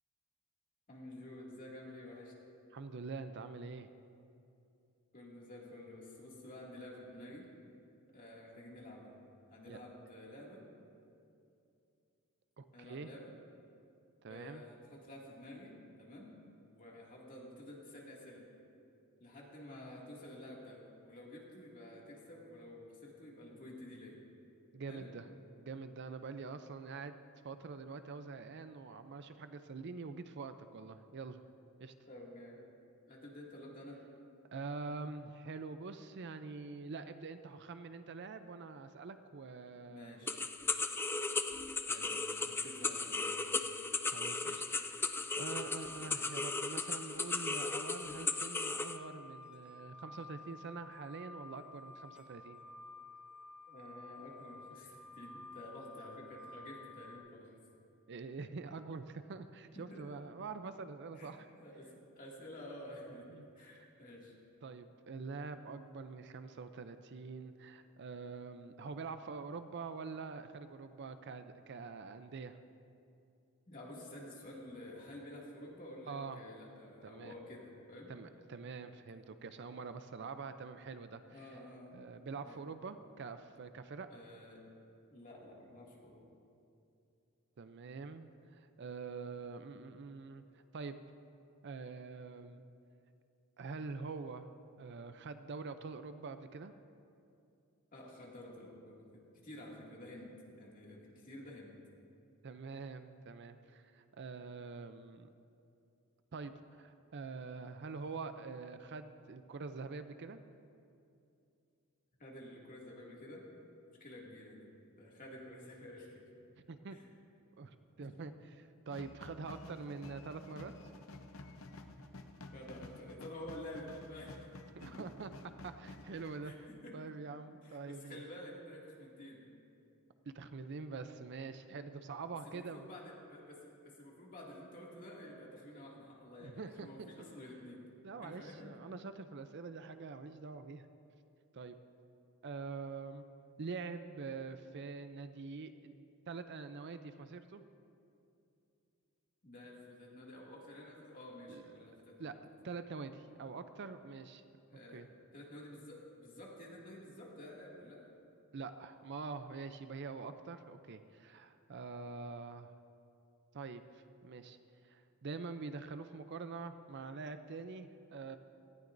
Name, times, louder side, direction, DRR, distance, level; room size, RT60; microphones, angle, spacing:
voice 1, 0.9-2.3 5.1-7.5 8.1-9.2 9.5-10.6 12.7-13.3 14.3-16.3 16.7-18.5 19.2-24.2 24.9-25.1 32.1-32.7 33.1-34.0 39.9-40.4 41.8-43.3 53.7-57.6 59.7-60.0 61.2-64.3 73.7-78.1 81.3-81.9 82.4-82.6 84.1-84.6 85.1-86.2 97.9-100.3 100.6-101.8 112.2-113.4 114.0-114.7 115.0-116.1 116.9-117.1 118.0-118.1 122.5-124.6 126.4-127.0 127.6-129.5 132.4-137.8 138.2-138.8 149.4-152.4 154.7-155.0 155.3-158.1, left 1 dB, 40° left, -3 dB, 2.3 m, -51 dB
voice 2, 2.7-3.9 9.7-9.8 12.6-13.1 14.2-14.6 24.7-25.3 25.6-27.2 27.4-31.4 31.8-31.9 34.5-40.3 44.0-52.6 58.1-61.5 63.3-63.5 63.8-63.9 64.6-72.6 76.1-76.4 77.0-77.3 78.1-81.5 81.9-84.1 87.6-91.0 91.6-92.6 93.6-94.5 94.8-96.7 102.4-105.3 106.3-106.5 106.8-110.4 116.7-117.0 117.6-120.7 124.7-125.3 125.6-126.5 126.9-128.2 130.3-132.9 136.4-136.9 138.0-140.9 141.5-141.8 142.4-143.2 143.6-145.9 146.3-147.6 151.5-151.6 152.2-152.3 152.6-154.4 154.9-155.1 158.5-162.7 163.5-164.6 164.8-168.4, right 4 dB, 55° right, 10 dB, 0.5 m, -45 dB
sound 1, 40.3-49.0, left 3 dB, 10° left, 0.3 m, -36 dB
sound 2, 45.5-57.2, left 2 dB, 5° right, 0.8 m, -53 dB
sound 3, 118.9-126.4, left 2 dB, 75° left, 0.7 m, -52 dB
18.5 x 14.5 x 2.6 m, 2.6 s
head